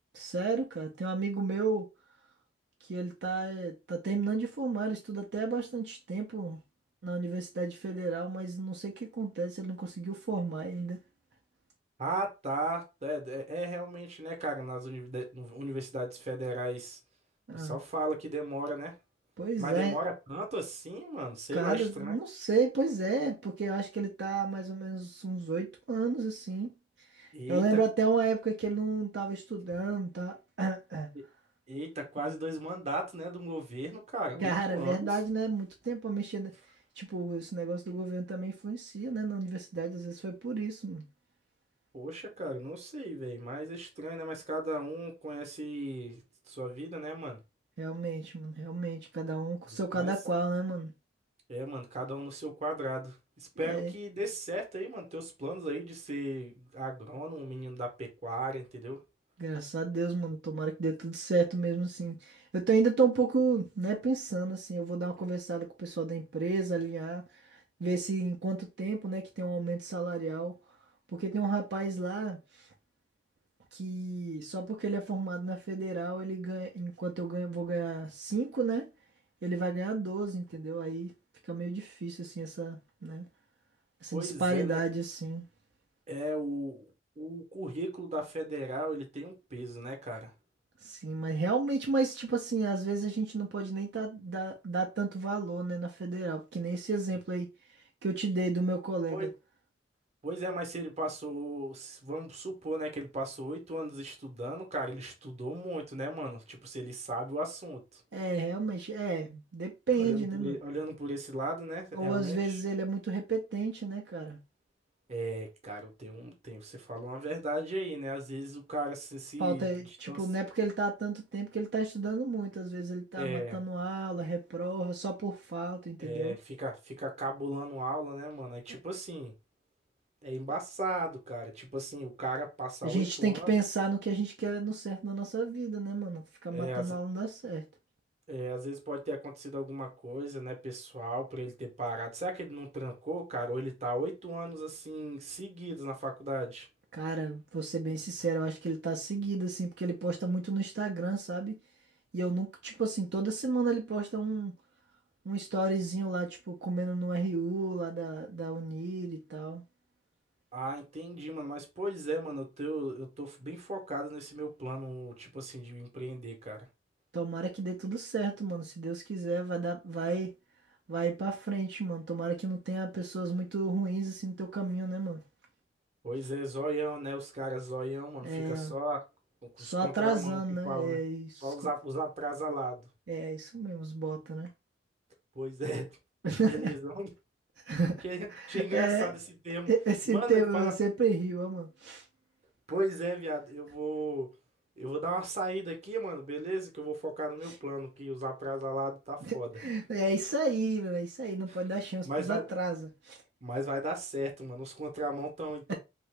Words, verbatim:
Sério, cara, tem um amigo meu que ele tá, é, tá terminando de formar, ele estuda até há bastante tempo na Universidade Federal, mas não sei o que acontece, ele não conseguiu formar ainda. Ah, tá. É, é, é realmente, né, cara, nas univide- universidades federais, o pessoal Ah, fala que demora, né? pois Mas é, demora tanto assim, mano? Sei lá, cara, estranho. não sei, pois é, porque eu acho que ele tá mais ou menos uns oito anos, assim. Eu lembro Eita, até uma época que ele não tava estudando, tá? e- eita, quase dois mandatos, né, do governo, cara. Cara, Oito é verdade, anos. né? Muito tempo a mexer, né? Tipo, esse negócio do governo também influencia, né? Na universidade, às vezes foi por isso, mano. Poxa, cara, não sei, velho. Mas é estranho, né? Mas cada um conhece sua vida, né, mano? Realmente, mano, realmente. Cada um com o seu cada Mas qual, né, mano? é, mano, cada um no seu quadrado. Espero É, que dê certo aí, mano. Teus planos aí de ser agrônomo, um menino da pecuária, entendeu? graças a Deus, mano. Tomara que dê tudo certo mesmo, assim. Eu tô, ainda tô um pouco, né, pensando, assim. Eu vou dar uma conversada com o pessoal da empresa, alinhar, ver se em quanto tempo, né, que tem um aumento salarial. Porque tem um rapaz lá que só porque ele é formado na federal, ele ganha, enquanto eu ganho, vou ganhar cinco, né? Ele vai ganhar doze, entendeu? Aí fica meio difícil, assim, essa, né? Essa Pois é, né? disparidade, assim. É o, o currículo da Federal, ele tem um peso, né, cara? Sim, mas realmente, mas tipo assim, às vezes a gente não pode nem tá, dar, dar tanto valor, né, na federal, que nem esse exemplo aí que eu te dei do meu colega. Pois, pois é, mas se ele passou, vamos supor, né, que ele passou oito anos estudando, cara, ele estudou muito, né, mano? Tipo, se ele sabe o assunto. É, realmente, é, depende, Olhando né, por, e- mano? olhando por esse lado, né, Ou às vezes realmente. ele é muito repetente, né, cara? É, cara, tem um, tem, você fala uma verdade aí, né? Às vezes o cara se, se Falta, tipo, não é distancia. porque ele tá há tanto tempo que ele tá estudando muito, às vezes ele tá É, matando aula, reprova, só por falta, é, entendeu? fica, fica cabulando aula, né, mano? É tipo assim, é embaçado, cara. Tipo assim, o cara A passa gente oito tem que anos, pensar no que a gente quer no certo na nossa vida, né, mano? Ficar é, matando às, aula não dá certo. é, às vezes pode ter acontecido alguma coisa, né, pessoal, pra ele ter parado. Será que ele não trancou, cara? Ou ele tá oito anos, assim, seguidos na faculdade? Cara, vou ser bem sincero, eu acho que ele tá seguido, assim, porque ele posta muito no Instagram, sabe? E eu nunca, tipo assim, toda semana ele posta um, um storyzinho lá, tipo, comendo no R U, lá da, da Unir e tal. Ah, entendi, mano. Mas, pois é, mano, eu tô, eu tô bem focado nesse meu plano, tipo assim, de empreender, cara. Tomara que dê tudo certo, mano. Se Deus quiser, vai dar, vai, vai pra frente, mano. Tomara que não tenha pessoas muito ruins assim no teu caminho, né, mano? Pois é, zoião, né? Os caras zoião, mano, fica É, só com os só contramão atrasando, que né? fala, É né? Só os, isso, a- os atrasalados. é isso mesmo, os bota, né? Pois é, beleza. Achei, achei engraçado É, esse termo. esse Mano, tema eu fala, sempre rio, ó, mano. pois é, viado, eu vou. Eu vou dar uma saída aqui, mano, beleza? Que eu vou focar no meu plano, que os atrasalados tá foda. É isso aí, mano. É isso aí. Não pode dar chance Mas pros vai, atrasa. mas vai dar certo, mano. Os contramão estão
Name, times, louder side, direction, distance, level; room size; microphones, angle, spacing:
voice 1, 0.1-1.9 2.9-6.6 7.0-11.0 17.5-17.8 19.4-20.0 21.5-26.7 27.1-31.1 34.4-36.5 37.0-41.0 47.8-50.9 53.6-53.9 59.4-67.2 67.5-70.5 71.1-72.7 73.7-78.9 79.4-81.1 81.5-83.3 84.0-85.4 90.8-97.5 98.0-99.3 108.1-110.6 111.9-114.4 119.4-126.4 128.7-128.8 132.8-137.6 146.9-151.5 152.1-154.5 155.2-159.6 167.1-170.3 170.9-175.2 178.2-178.8 179.6-181.5 183.1-184.5 186.2-186.7 187.7-188.0 188.3-189.1 189.7-192.0 197.4-197.5 199.2-203.2 205.7-205.8, right 4 dB, 65° right, 0.5 m, -32 dB
voice 2, 12.0-17.0 17.5-19.0 19.6-22.2 27.3-27.6 31.7-35.1 41.9-46.2 46.5-47.4 49.7-50.1 51.5-59.0 84.1-84.8 86.1-90.3 99.1-99.3 100.2-108.0 110.0-112.4 115.1-119.7 120.1-120.2 123.2-123.6 126.0-129.3 130.2-133.6 136.5-137.0 138.3-146.7 160.5-166.7 176.0-179.0 179.4-181.0 181.4-182.9 185.3-186.0 186.4-187.1 188.0-189.2 189.4-189.7 190.1-190.7 192.7-194.3 194.8-199.6 201.5-201.6 202.0-202.4 203.4-205.7, right 1 dB, 40° right, 0.8 m, -36 dB
2.8 x 2.5 x 3.2 m
head